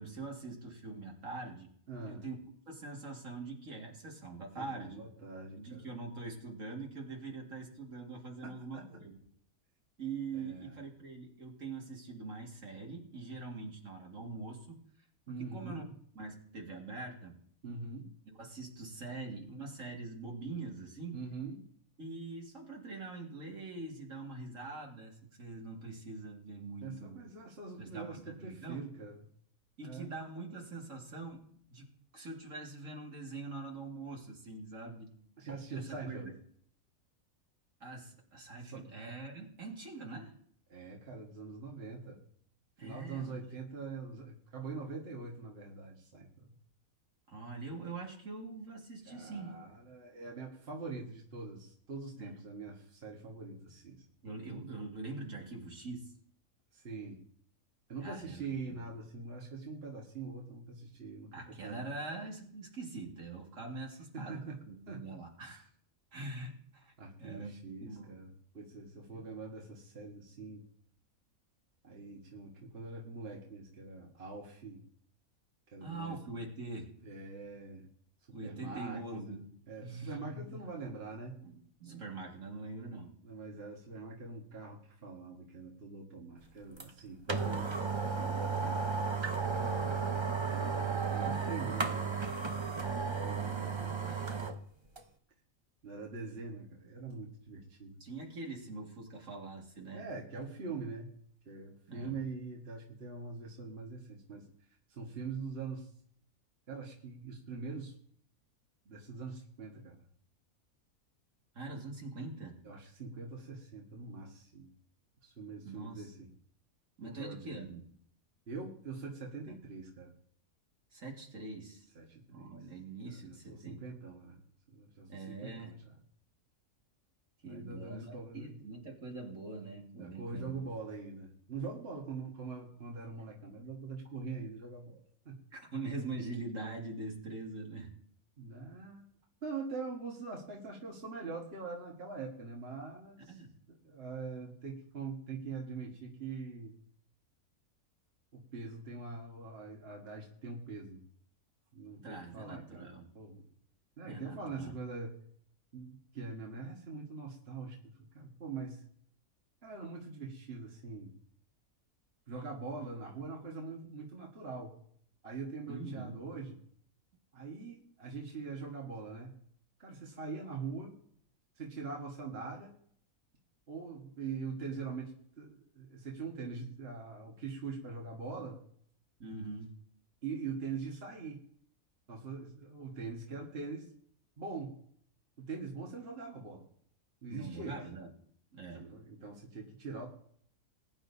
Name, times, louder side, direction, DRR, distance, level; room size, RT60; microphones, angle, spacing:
voice 1, 0.0-1.7 2.1-2.4 2.7-5.0 5.5-9.2 10.0-14.8 15.3-15.8 16.1-17.4 18.4-21.2 22.0-27.2 27.8-28.8 29.8-31.4 31.7-35.1 35.7-36.3 37.8-40.3 42.8-43.4 47.3-49.6 52.2-52.4 54.2-56.1 58.0-58.7 61.3-65.7 66.1-66.9 67.2-68.1 69.1-69.2 75.8-76.9 78.3-79.5 79.8-80.6 81.4-83.1 89.6-90.1 98.0-100.1 101.9-102.2 111.5-112.6 115.6-116.1 117.0-117.8 119.5-119.6 120.9-121.9 122.3-123.8 125.1-125.8 127.4-130.7 135.5-137.9 143.3-143.5 152.0-153.1 154.0-154.7 165.7-166.2 179.2-179.7 187.3-188.1 188.5-188.9, right 3 dB, 60° right, -1 dB, 2.5 m, -43 dB
voice 2, 1.9-2.2 4.6-5.9 8.4-8.8 10.3-10.8 15.3-15.9 17.6-18.1 21.1-21.6 26.8-29.2 29.8-30.1 35.4-36.3 38.6-38.8 40.7-42.2 42.8-46.5 49.0-54.0 54.4-54.8 56.7-57.2 57.9-61.8 64.1-64.6 64.9-65.0 67.0-70.6 71.8-74.8 75.7-76.2 77.0-77.8 78.3-79.3 79.7-81.4 83.2-88.9 90.4-92.3 93.2-93.9 95.8-98.0 99.9-101.1 101.4-104.5 104.9-105.9 106.7-107.9 108.8-110.0 112.6-114.7 115.2-116.3 117.0-117.5 118.5-120.1 121.9-122.6 123.0-125.8 127.5-128.5 130.0-135.4 138.4-139.0 139.4-143.4 143.7-146.7 148.3-151.0 151.7-153.5 154.0-155.1 155.7-158.8 159.6-161.1 162.3-164.8 165.2-166.6 167.3-169.3 169.8-170.9 171.6-172.7 173.7-178.6 180.2-181.4 182.1-183.9 184.4-184.7 185.4-186.7 187.2-187.8 188.7-190.1, right 4 dB, 45° right, -1 dB, 1.8 m, -43 dB
sound 1, 86.8-86.9 87.3-94.6 95.0-95.1, right 5 dB, 25° right, 0.7 m, -34 dB
20.5 x 10.0 x 2.7 m, 0.63 s
omnidirectional pair, 1.5 m